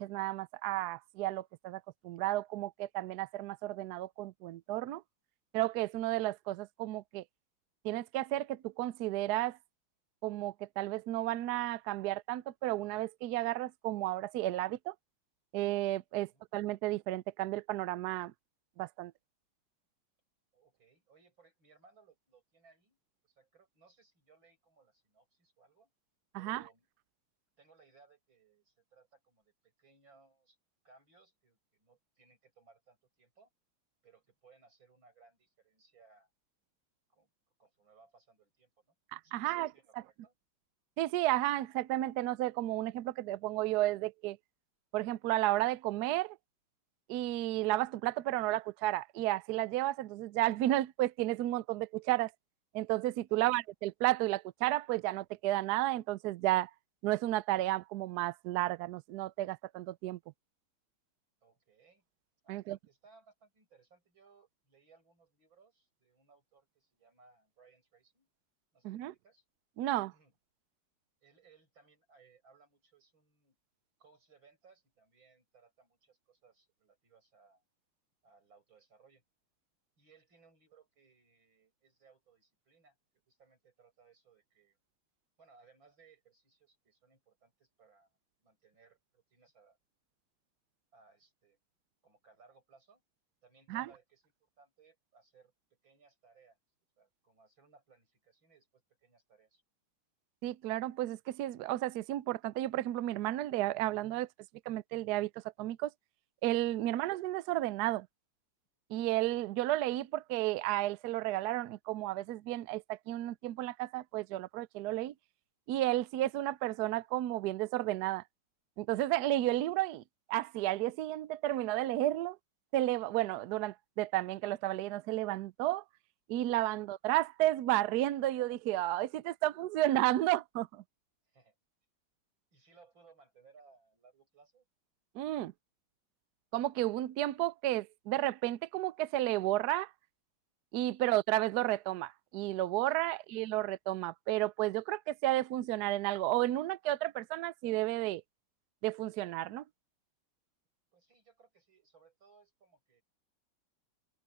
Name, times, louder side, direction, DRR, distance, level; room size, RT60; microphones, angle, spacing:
voice 1, 0.0-5.0 5.5-7.2 7.8-9.6 10.2-14.9 15.5-18.3 18.8-19.1 26.3-26.6 39.1-39.7 41.0-44.4 44.9-46.4 47.1-52.3 52.7-56.7 57.0-60.2 62.5-62.8 68.8-69.1 69.8-70.1 93.7-93.9 100.4-104.3 104.7-105.3 105.6-105.9 106.4-108.1 108.9-115.1 115.7-118.2 118.8-120.0 120.3-122.4 122.7-125.8 126.3-130.8 135.2-135.5 136.5-139.9 140.7-148.2 148.8-149.6, right 16 dB, 85° right, 0.9 m, -32 dB
voice 2, 20.5-23.0 23.2-25.9 26.3-26.9 27.6-30.6 30.8-33.5 34.0-36.3 37.1-37.3 37.6-39.0 39.2-40.3 53.3-53.6 61.4-62.0 62.4-68.3 68.7-69.4 70.1-70.3 71.2-73.6 74.0-77.6 78.2-79.2 80.0-83.0 83.3-84.8 85.4-88.1 88.4-89.8 90.9-91.6 92.0-93.0 93.4-96.6 97.0-99.6 126.7-126.9 131.2-131.5 132.5-134.7 150.9-153.0, right 5 dB, 65° right, 8.0 m, -65 dB
open air
omnidirectional pair, 2.3 m